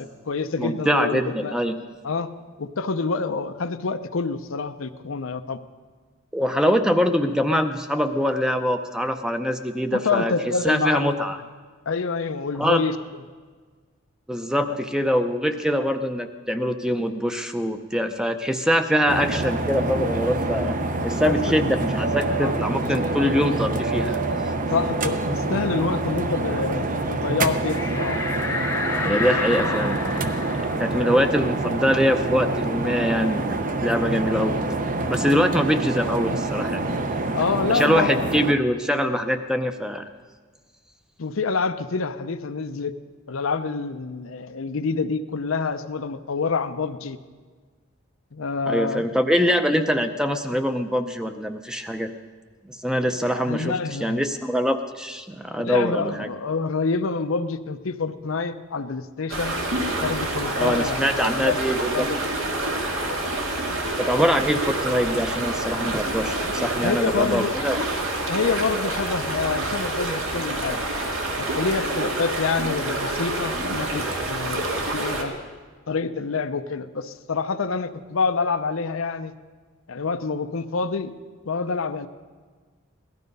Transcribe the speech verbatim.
كويسه جدا ممتعة برضه خد جدا، بالك. أيوة. اه وبتاخد الوقت، خدت وقت كله الصراحه في الكورونا يا طبعا. وحلاوتها برضو بتجمعك بأصحابك جوه اللعبة وبتتعرف على ناس جديدة وتقعد تتكلم فتحسها فيها معاهم. متعة. ايوه ايوه والفويس. اه بالظبط كده، وغير كده برضو انك تعملوا تيم وتبوش وبتاع، فتحسها فيها اكشن كده فترة المرات، فتحسها بتشدك مش عايزاك تطلع، ممكن طول اليوم تقضي فيها. صح، تستاهل الوقت اللي انت بتضيعه فيه. هي دي حقيقة فعلا، كانت من الهوايات المفضلة ليا في وقت ما يعني، لعبة جميلة أوي. بس دلوقتي ما بقتش زي الأول الصراحة يعني، اه لا عشان الواحد طبعا. كبر واتشغل بحاجات تانية ف وفي العاب كتيره حديثه نزلت، الالعاب ال- الجديده دي كلها اسمه ده متطوره عن بابجي. أيوة فاهم. طب إيه اللعبة اللي أنت لعبتها مثلا قريبة من بابجي ولا مفيش حاجة؟ بس أنا لسه الصراحة ما شفتش يعني، لسه ما جربتش أدور لعبه ولا حاجة. قريبه من بابجي كان في فورتنايت على البلاي ستيشن، برضه أه أنا كانت سمعت عنها دي بالظبط، كانت عبارة عن إيه فورتنايت دي؟ عشان أنا الصراحة ما جربتهاش، صحني أنا هي جربها برضه وكده. هي برضه شبه شبه كده في كل حاجه، وليها اختلافات يعني بسيطه من ناحيه آه، طريقه اللعب وكده. بس صراحه انا كنت بقعد العب عليها يعني، يعني وقت ما بكون فاضي بقعد العب يعني.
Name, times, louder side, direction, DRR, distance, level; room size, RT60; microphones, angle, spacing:
voice 1, 0.0-1.6 2.0-2.3 2.6-5.6 9.9-11.1 11.9-13.2 14.7-14.8 21.2-21.4 22.4-22.5 22.8-22.9 24.7-28.2 37.3-38.3 41.2-42.9 43.3-47.2 48.3-49.0 53.3-54.2 55.6-59.5 60.0-61.6 61.9-62.2 66.8-67.5 68.3-70.8 71.4-75.4 75.9-79.3 79.9-81.1 81.5-82.1, left 4 dB, 80° left, 10 dB, 0.7 m, -27 dB
voice 2, 0.6-1.8 6.3-10.3 10.6-11.4 12.6-12.8 14.3-24.2 29.0-30.5 30.8-34.6 35.1-36.8 37.7-40.0 48.7-52.1 52.6-56.3 60.6-62.0 64.0-67.8, equal, 5° right, 7 dB, 0.6 m, -23 dB
inflight atmo MS, 19.1-38.5, right 2 dB, 40° right, 0.7 m, -26 dB
Whispy Shriek, 27.6-32.8 33.2-33.3 33.6-35.3, left 3 dB, 10° left, 0.9 m, -31 dB
sound 1, 59.3-75.2, right 2 dB, 80° right, 2.0 m, -27 dB
17.5 x 12.5 x 5.4 m, 1.5 s
head